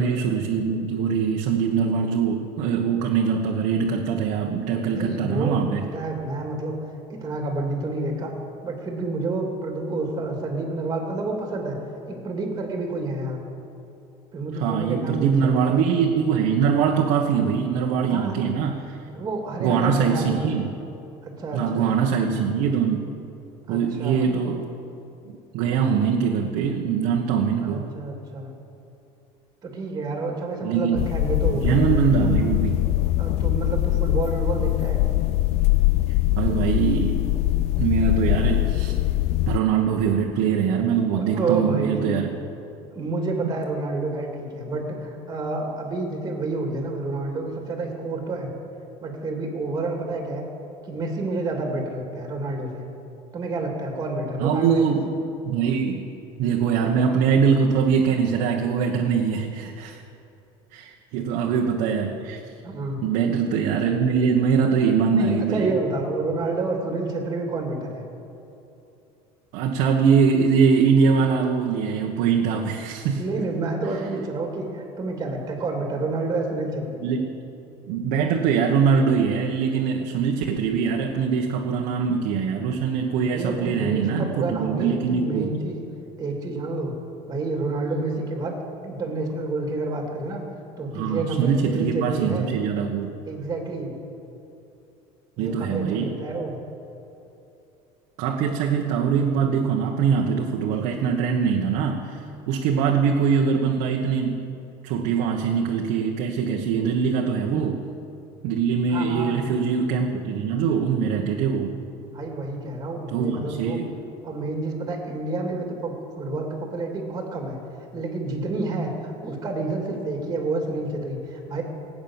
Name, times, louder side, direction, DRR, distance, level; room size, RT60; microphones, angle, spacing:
voice 1, 0.0-5.8 14.5-19.0 19.6-20.7 21.5-23.1 23.7-24.7 25.3-27.9 30.6-31.0 31.5-32.8 36.4-37.2 37.8-38.9 39.5-42.3 43.4-43.5 54.4-55.1 55.4-56.1 56.4-60.0 60.7-62.4 63.0-65.7 69.5-73.4 77.0-77.3 77.9-85.5 90.9-93.2 95.4-96.1 98.2-104.5 104.8-107.8 108.4-111.8 113.1-113.9, right 6 dB, 70° right, 0 dB, 1.3 m, -23 dB
voice 2, 4.8-6.8 7.1-8.3 8.6-11.8 12.0-13.4 14.3-15.8 18.1-18.3 19.1-20.4 21.2-21.9 23.7-24.3 27.6-28.5 29.6-31.8 32.2-32.5 33.2-35.0 41.1-42.1 42.9-48.5 49.0-50.4 50.8-52.8 53.3-54.9 62.6-63.0 65.1-68.0 73.2-77.0 83.2-85.8 86.2-86.9 87.3-88.6 88.8-90.4 90.8-92.5 93.3-94.0 95.4-96.6 108.9-109.4 112.0-113.8 114.2-117.6 117.9-121.6, right 3 dB, 25° right, 2 dB, 2.6 m, -29 dB
sound 1, 31.0-39.6, left 16 dB, 55° left, 0.5 m, -22 dB
18.5 x 8.7 x 7.2 m, 2.8 s
cardioid pair, 130°, 13 cm